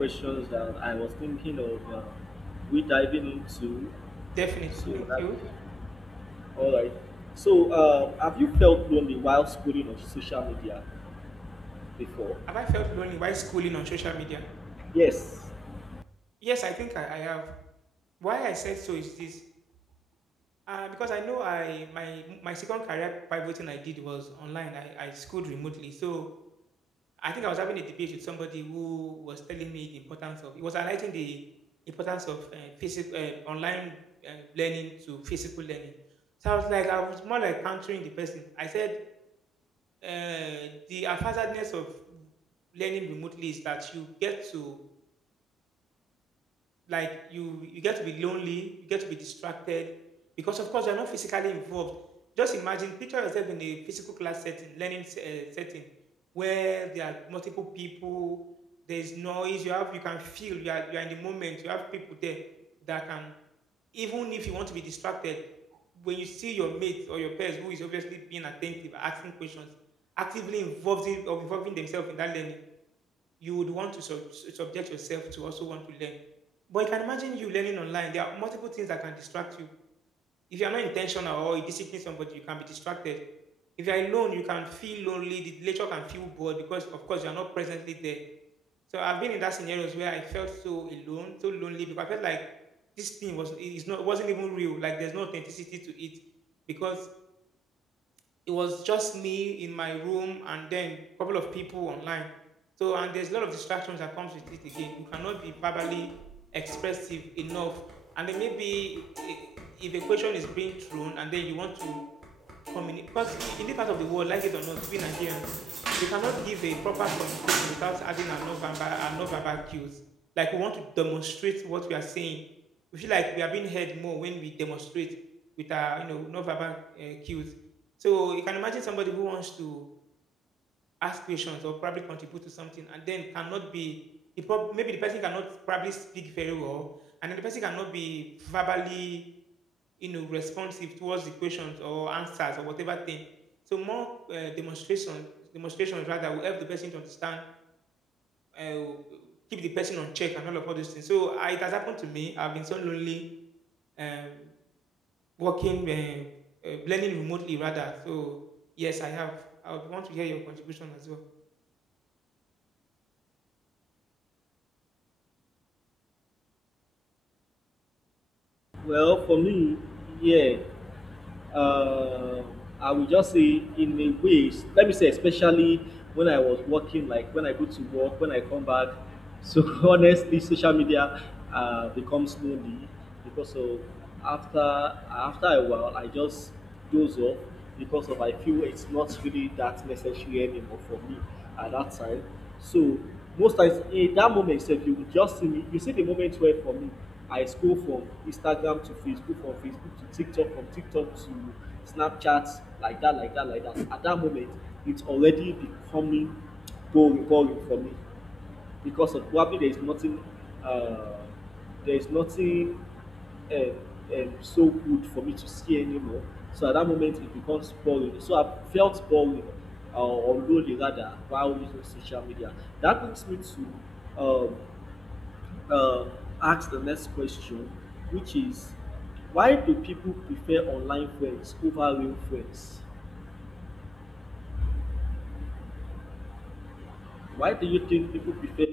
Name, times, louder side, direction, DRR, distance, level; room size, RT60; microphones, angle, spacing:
voice 1, 0.0-4.4 4.9-5.5 5.8-12.5 14.7-16.0 168.7-238.7, left 2 dB, 15° left, 14 dB, 0.4 m, -27 dB
voice 2, 4.3-5.4 12.5-14.4 16.4-17.4 18.2-19.4 20.7-26.3 27.2-31.4 31.9-34.0 34.2-35.9 36.4-38.9 40.0-42.2 42.7-44.8 46.9-49.9 50.4-51.9 52.4-55.8 56.3-58.4 58.9-62.4 62.9-63.3 63.9-65.4 66.0-69.7 70.2-72.6 73.4-76.1 76.7-79.7 80.5-83.2 83.8-88.2 88.9-92.4 93.0-96.1 96.8-97.0 98.5-102.3 102.8-106.1 106.5-107.8 108.2-109.5 109.8-112.0 112.7-115.4 116.0-119.9 120.4-122.4 122.9-125.1 125.7-127.5 128.0-129.8 131.0-133.9 134.5-136.8 137.2-139.2 140.0-143.2 143.7-145.3 145.5-147.4 148.5-149.3 149.5-153.2 154.0-154.5 155.4-156.3 156.6-158.4 158.8-159.3 159.6-161.2, right 7 dB, 80° right, 7 dB, 0.9 m, -32 dB
sound 1, 104.4-107.1 107.4-116.0 116.4-119.7, right 1 dB, 20° right, 3.0 m, -42 dB
perciana fuerte, 113.2-119.3, right 5 dB, 55° right, 1.0 m, -37 dB
9.7 x 5.0 x 3.8 m, 0.86 s
cardioid pair, 90°, 0 cm